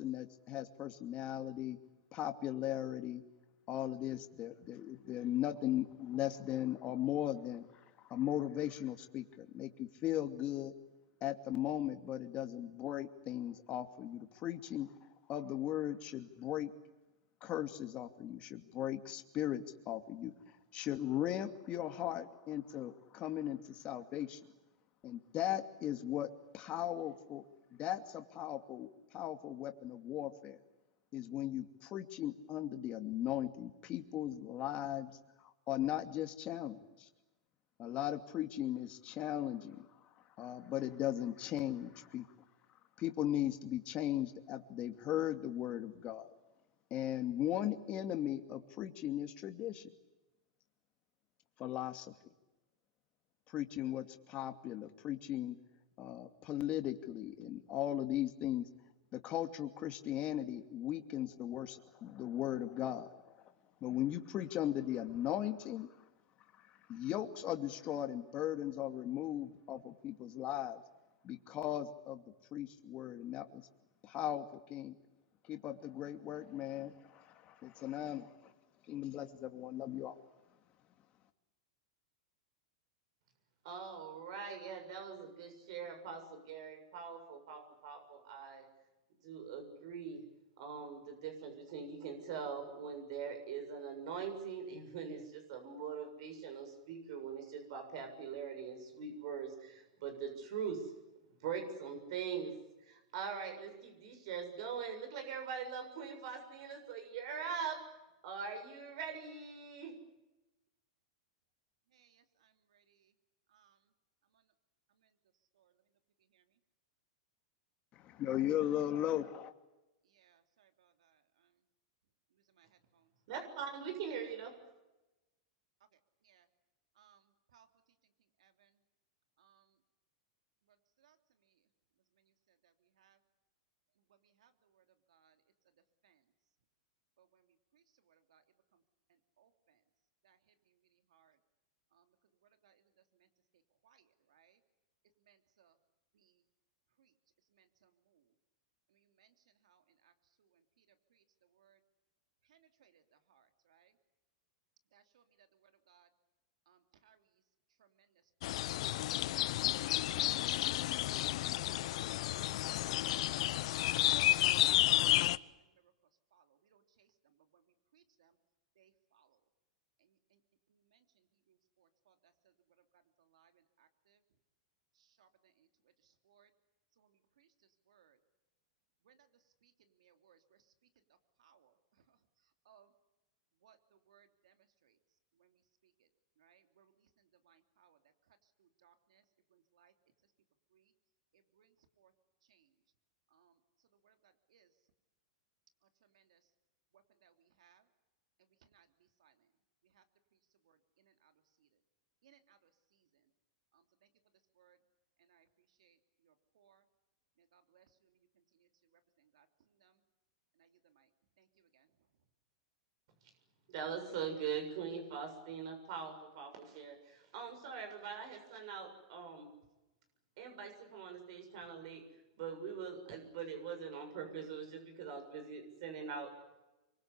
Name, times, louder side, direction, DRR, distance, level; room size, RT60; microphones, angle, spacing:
voice 1, 0.0-1.8 2.1-3.2 3.7-7.7 8.1-10.7 11.2-14.9 15.3-16.7 17.4-20.3 20.7-24.4 25.0-26.3 26.5-27.4 27.8-28.9 29.1-30.6 31.1-35.2 35.4-37.1 37.8-39.9 40.4-42.3 43.0-46.3 46.9-49.9 51.6-52.1 53.5-55.6 56.0-58.7 59.1-63.4 63.8-65.9 66.9-70.8 71.2-72.2 72.5-73.6 74.0-75.0 75.5-78.5 78.9-80.2 117.9-119.5, left 12 dB, 35° left, 7 dB, 2.6 m, -37 dB
voice 2, 83.6-88.6 89.2-90.2 90.6-100.9 101.4-102.5 102.8-107.8 108.2-109.9 123.3-124.5 213.7-219.5 220.4-222.0 222.4-226.3, right 6 dB, 65° right, 6 dB, 7.0 m, -42 dB
voice 3, 111.9-113.0 113.5-113.8 120.1-121.1 122.6-122.7 126.2-126.4 127.0-127.2 127.5-127.7 128.4-128.7 129.4-129.6 131.0-131.2 133.0-133.2 134.4-134.5 135.1-135.3 136.0-136.1 137.2-137.3 137.7-137.8 138.1-138.4 139.4-139.5 140.2-140.4 141.1-141.3 141.9-142.0 142.6-142.8 143.8-144.0 144.3-144.6 145.3-145.7 147.8-147.9 149.2-149.3 149.6-150.1 151.6-151.8 152.5-153.0 153.3-153.9 154.9-155.2 155.9-156.1 156.7-157.2 158.4-158.7 160.4-160.7 161.1-161.2 161.5-162.5 163.3-163.5 164.3-164.5 165.1-165.4 166.3-167.1 167.9-168.3 168.8-169.3 171.8-172.1 173.3-173.5 173.8-174.2 175.2-175.3 176.3-176.5 177.4-177.5 177.9-178.2 179.1-179.2 179.6-179.7 180.0-180.4 181.4-181.7 182.7-182.9 183.6-183.8 184.1-184.5 186.4-186.8 187.5-188.0 188.6-189.2 189.8-189.9 190.7-190.8 191.6-191.7 192.0-192.1 192.5-192.6 193.3-193.5 194.0-194.1 194.5-194.7 196.1-196.4 197.2-197.3 197.6-197.8 198.7-198.9 199.2-199.3 200.0-200.1 201.2-201.3 202.2-202.6 204.6-204.8 205.3-205.4 205.8-205.9 206.6-206.8 207.5-207.8 209.3-209.4 209.8-209.9 210.6-210.7 211.0-211.1 211.4-211.5 211.7-211.8, right 9 dB, 85° right, 7 dB, 3.0 m, -68 dB
sound 1, 158.4-165.4, left 15 dB, 65° left, 0.9 m, -31 dB
27.0 x 24.5 x 8.5 m, 1.0 s
hypercardioid pair, 120°, 3 cm